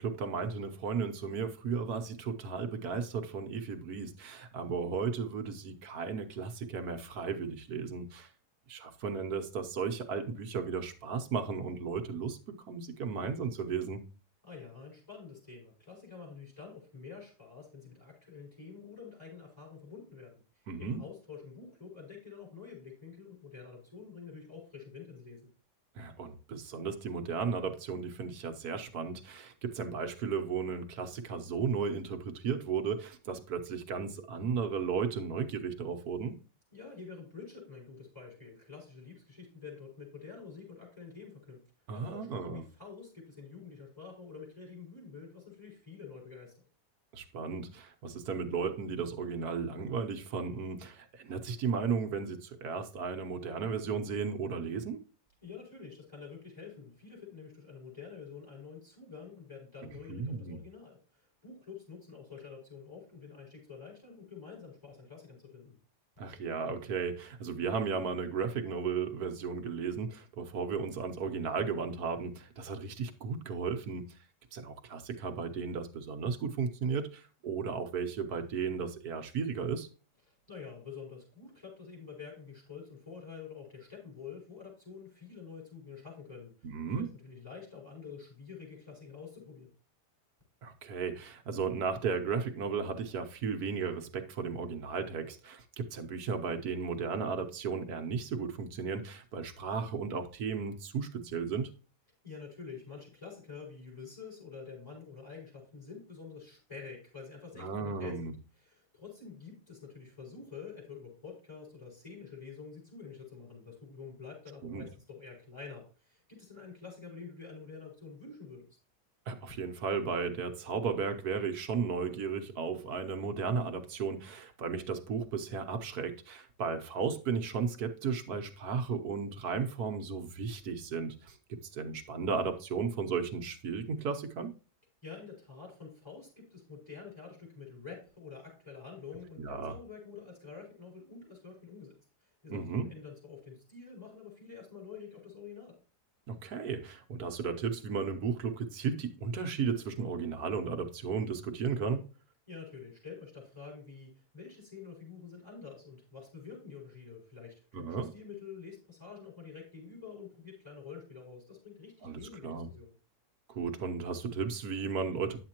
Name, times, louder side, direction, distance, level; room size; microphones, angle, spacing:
voice 1, 0.0-8.3 8.7-14.0 20.7-21.0 25.9-36.4 41.9-42.6 47.1-55.0 60.1-60.6 66.2-74.1 74.5-79.9 86.6-87.1 90.6-101.7 107.6-108.3 114.6-114.9 119.3-134.5 139.4-139.7 142.5-142.9 146.3-152.0 157.7-158.1 162.0-162.7 163.5-165.4, right 5 dB, 70° right, 1.4 m, -35 dB
voice 2, 14.4-25.4 36.7-41.6 41.9-46.5 55.4-65.8 80.3-86.7 87.0-89.7 102.2-118.7 135.0-141.9 142.2-145.8 152.5-162.9, left 5 dB, 10° left, 5.1 m, -48 dB
10.0 x 7.4 x 2.9 m
omnidirectional pair, 1.8 m